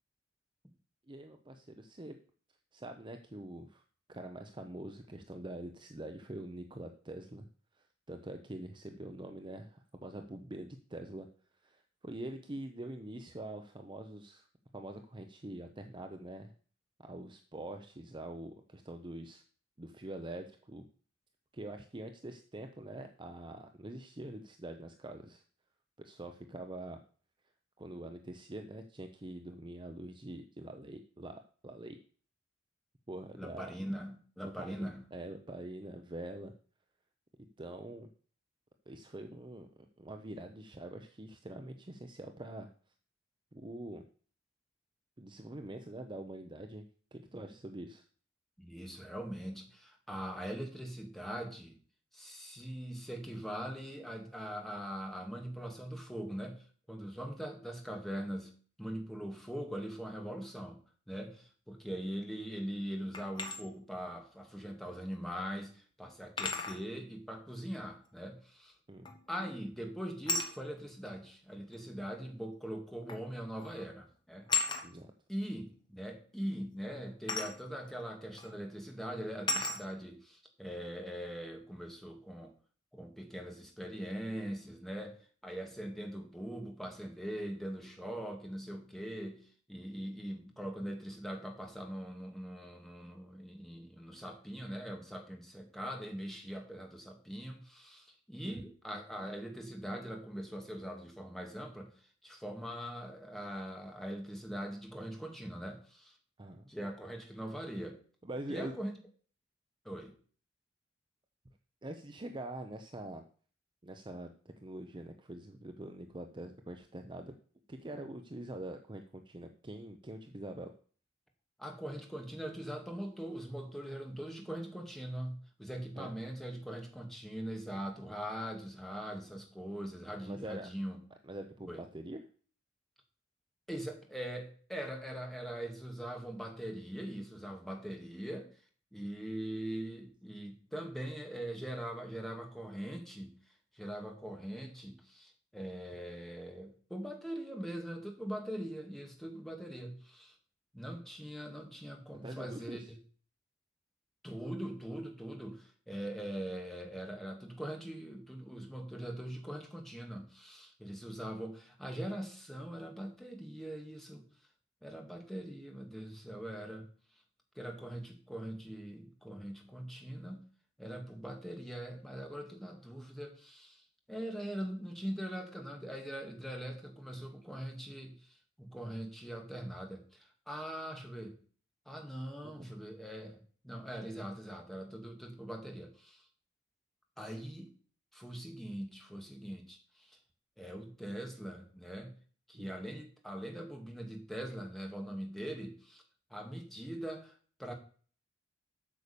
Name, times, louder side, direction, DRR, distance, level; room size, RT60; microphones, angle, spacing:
voice 1, 1.1-2.2 2.7-3.8 4.1-7.5 7.7-11.3 11.6-14.5 14.7-16.5 17.0-19.4 19.8-20.8 21.5-25.4 26.0-27.0 27.8-32.0 33.1-33.7 34.4-36.5 37.6-38.1 38.9-39.7 40.0-42.7 43.5-44.0 45.2-46.9 47.1-48.0 68.9-69.1 74.8-75.1 98.4-98.6 106.4-106.7 108.2-108.7 111.8-113.2 113.8-114.3 114.6-117.3 117.7-120.7 126.0-126.1 130.3-130.7 131.2-132.2 152.2-152.9 182.4-182.7 192.5-192.7, right 1 dB, 25° right, 6 dB, 0.7 m, -45 dB
voice 2, 33.4-35.0 47.3-47.5 48.6-51.8 52.1-58.5 58.8-60.8 61.1-68.7 69.3-74.5 75.3-82.5 82.9-101.9 102.2-106.2 106.7-108.0 108.5-109.0 109.8-110.2 121.6-131.0 131.6-131.8 133.7-138.5 138.9-143.4 143.7-150.4 150.7-152.9 154.2-164.3 164.8-166.9 167.6-170.5 170.8-181.4 181.9-186.3 187.2-187.8 188.1-190.2 190.6-192.2 192.5-196.0 196.3-197.7, equal, ahead, 2 dB, 2.0 m, -42 dB
sound 1, 63.1-63.6 65.1-65.2 66.4-66.8 69.1-69.4 70.3-70.5 71.7-71.8 73.1-73.3 73.6-73.9 74.5-74.9 77.3-77.6 78.4-78.5 79.5-79.8, left 3 dB, 25° left, 1.5 m, -34 dB
8.5 x 6.7 x 6.9 m, 0.42 s
head